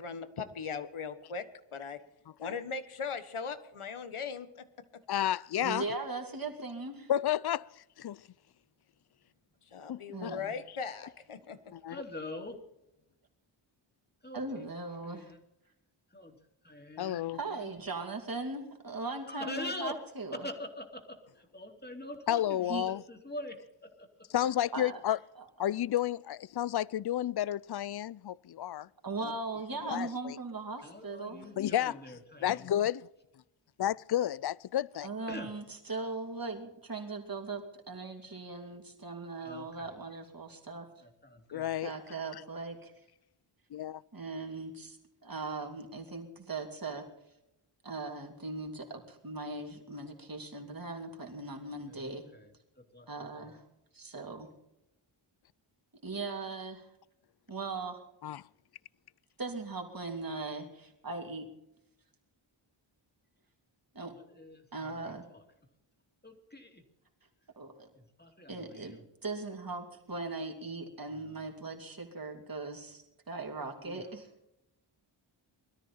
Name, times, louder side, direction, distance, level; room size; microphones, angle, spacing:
voice 1, 0.0-1.5 1.7-2.0 2.4-4.5 9.7-11.6, left 5 dB, 85° left, 1.5 m, -39 dB
voice 2, 5.1-5.8 7.1-7.7 8.0-8.2 9.9-10.4 11.7-12.0 17.0-17.4 22.3-23.0 24.3-25.2 25.6-28.9 29.8-30.4 31.6-33.1 33.8-35.1 41.5-41.9 42.3-42.4 43.7-44.0 58.2-58.4, left 11 dB, 55° left, 0.5 m, -31 dB
voice 3, 5.6-7.1 10.1-10.5 14.3-15.3 17.3-20.5 22.6-22.9 24.7-25.5 29.0-31.5 35.0-40.9 41.8-42.9 44.1-45.0 45.2-47.0 47.8-52.2 53.1-53.6 53.9-54.5 56.0-56.9 57.5-57.9 59.4-60.6 61.0-61.4 63.9-64.1 64.7-65.2 67.6-67.9 68.5-74.3, right 3 dB, 45° right, 3.0 m, -39 dB
voice 4, 11.9-12.6 14.2-14.6 15.0-15.4 16.1-16.3 16.6-17.3 17.6-17.7 19.3-20.0 20.3-23.5 30.8-32.7 35.3-35.5 39.4-40.0 41.2-41.7 51.9-52.5 52.9-53.1 53.4-53.6 64.3-65.0 65.3-65.4 66.2-66.8 68.2-69.0 71.3-71.4 73.8-74.0, left 1 dB, 20° left, 2.6 m, -43 dB
21.5 x 13.5 x 4.3 m
wide cardioid pair, 105°, 49 cm